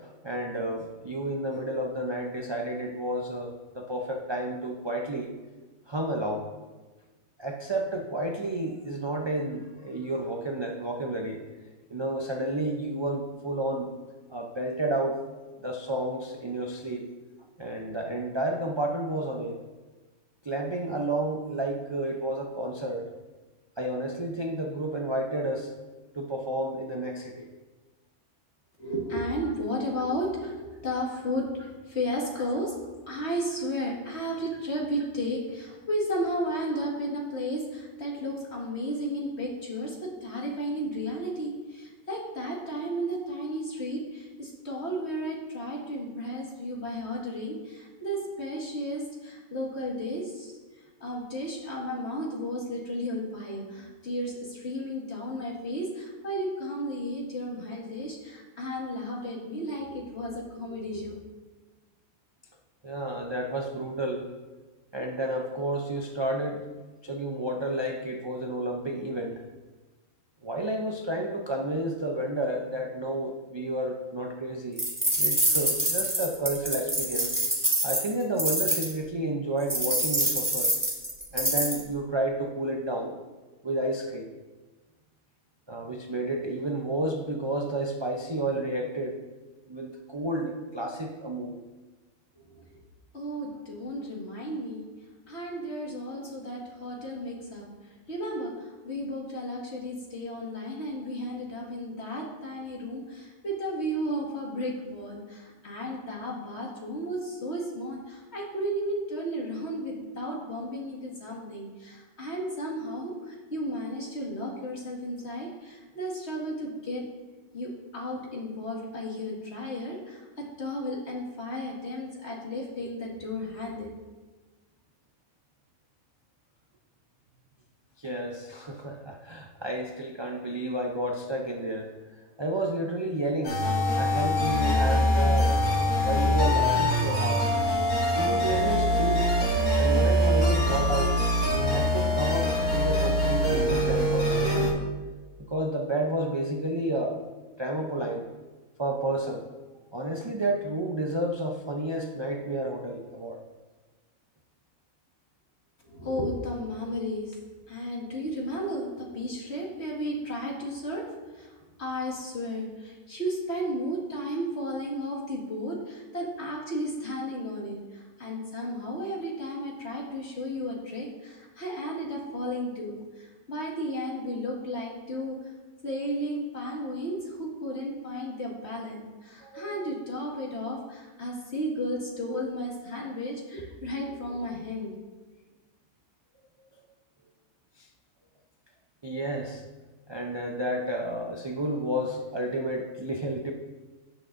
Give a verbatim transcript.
and uh, you in the middle of the night decided it was uh, the perfect time to quietly hum along. Accept quietly is not in your vocabulary. vocabulary. You know, suddenly you were full on uh, belted out the songs in your sleep, and the entire compartment was awake, clapping along like uh, it was a concert. I honestly think the group invited us to perform in the next city. And what about the food fiascos? I swear, every trip we take, we somehow end up in a place that looks amazing in pictures but terrifying in reality. Like that time in the tiny street stall where I tried to impress you by ordering the spiciest local dish. Um, dish, uh, my mouth was literally on fire, tears streaming down my face while you calmly ate your mild dish and laughed at me like it was a comedy show. Yeah, that was brutal. And then, of course, you started chugging water like it was an Olympic event. While I was trying to convince the vendor that no, we were not crazy, it's uh, just a cultural experience. I think that the vendor secretly enjoyed watching you suffer, and then you tried to cool it down with ice cream, uh, which made it even worse because the spicy oil reacted with cold classic amu. Oh, don't remind me. And there's also that hotel mix up. Remember, we booked a luxury stay online and we ended up in that tiny room with a view of a brick wall. And the bathroom was so small, I couldn't even turn around without bumping into something. And somehow, you managed to lock yourself inside. The struggle to get you out involved a hair dryer, a towel, and five attempts at lifting the door handle. Yes, I still can't believe I got stuck in there. I was literally yelling, I help me, I have more, but you were laughing so hard. You made me scream, and when I finally got out, I had to come up with a completely different conversation. Because the bed was basically a trampoline for a person. Honestly, that room deserves a funniest nightmare hotel award. Oh, the memories. And do you remember the beach trip where we tried to surf? I swear, you spent more time falling off the boat than actually standing on it. And somehow, every time I tried to show you a trick, I ended up falling too. By the end, we looked like two flailing penguins who couldn't find their balance. And to top it off, a seagull stole my sandwich right from my hand. Yes, and uh, that uh, Sigul was ultimately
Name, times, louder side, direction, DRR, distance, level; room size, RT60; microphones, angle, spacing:
voice 1, 0.0-5.3 5.9-6.5 7.4-11.4 11.9-13.9 14.3-15.2 15.6-17.0 17.6-19.6 20.4-23.1 23.8-25.7 26.1-27.5 62.8-64.3 64.9-66.7 67.0-69.4 70.4-74.8 75.2-77.4 77.8-80.7 81.3-83.2 83.6-84.3 85.7-89.2 89.7-91.6 128.0-131.9 132.4-133.6 133.9-135.5 136.0-137.5 138.1-139.2 139.8-141.2 141.5-144.7 145.5-147.2 147.6-148.3 148.8-149.5 149.9-153.4 179.4-179.8 187.8-187.9 189.0-189.6 190.1-193.5, right 1 dB, 45° right, 1 dB, 0.3 m, -31 dB
voice 2, 28.8-32.8 33.1-50.5 51.0-61.2 92.4-92.7 93.1-94.8 95.3-97.7 98.1-117.1 117.5-123.9 155.9-157.4 157.7-161.5 161.8-175.4 175.8-185.0, equal, 45° left, -3 dB, 2.1 m, -33 dB
sound 1, 74.8-78.9 79.7-81.8, right 1 dB, 15° right, 1.7 m, -26 dB
sound 2, 133.4-144.7, equal, 75° left, 3.1 m, -24 dB
17.5 x 6.0 x 2.6 m, 1.3 s
omnidirectional pair, 1.5 m